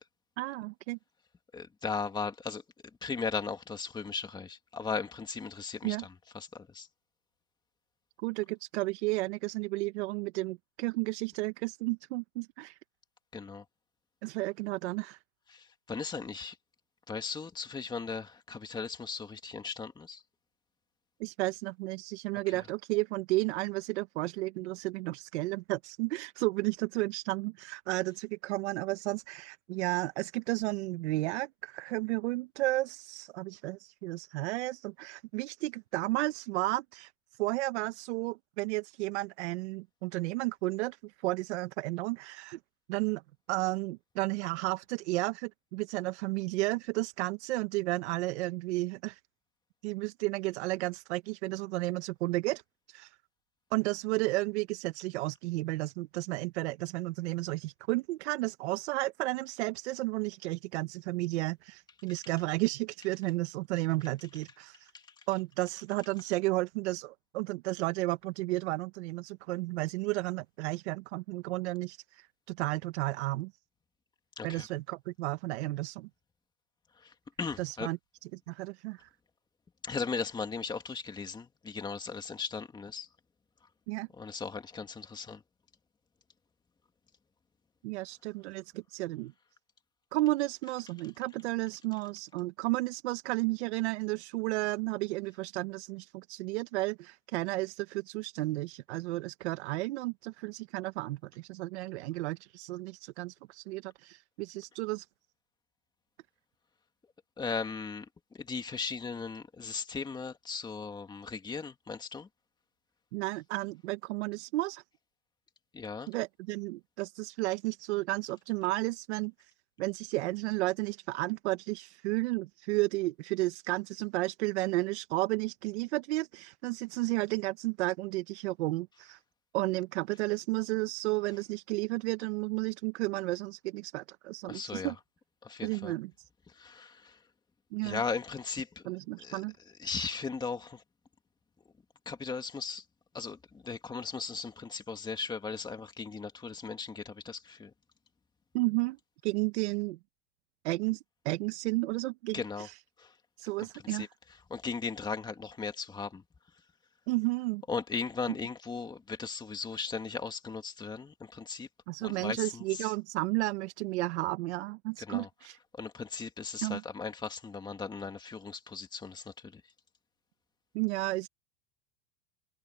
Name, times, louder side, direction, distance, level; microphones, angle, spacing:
voice 1, 0.4-1.0 5.8-6.0 8.2-12.8 14.2-15.2 21.2-37.1 37.4-42.6 42.9-43.2 43.5-49.2 49.8-52.6 52.9-53.2 53.7-64.9 65.3-73.5 74.4-76.1 77.6-78.0 78.3-79.1 83.9-84.1 87.8-89.3 90.1-105.1 113.1-114.8 116.1-119.5 119.8-129.2 129.5-135.0 135.6-136.3 137.7-138.0 138.9-139.6 148.5-149.0 149.2-150.0 150.6-152.8 153.4-154.1 157.1-157.6 161.9-165.6 166.6-166.8 170.7-171.3, right 20 dB, 90° right, 0.9 m, -33 dB
voice 2, 1.5-2.6 3.0-6.1 6.3-6.9 13.3-13.6 15.5-16.6 17.1-20.2 64.9-65.0 74.4-74.7 77.0-77.9 79.8-83.1 84.2-85.4 107.4-108.1 108.3-112.3 115.7-116.1 134.5-134.9 135.4-135.9 136.5-137.2 137.8-138.8 139.2-139.4 139.8-140.8 142.1-142.8 143.1-147.7 152.3-152.7 153.0-153.1 153.6-154.1 154.5-156.2 157.7-161.7 162.0-162.9 165.0-165.3 165.7-169.6, left 5 dB, 15° left, 2.2 m, -37 dB
supercardioid pair, 150°, 33 cm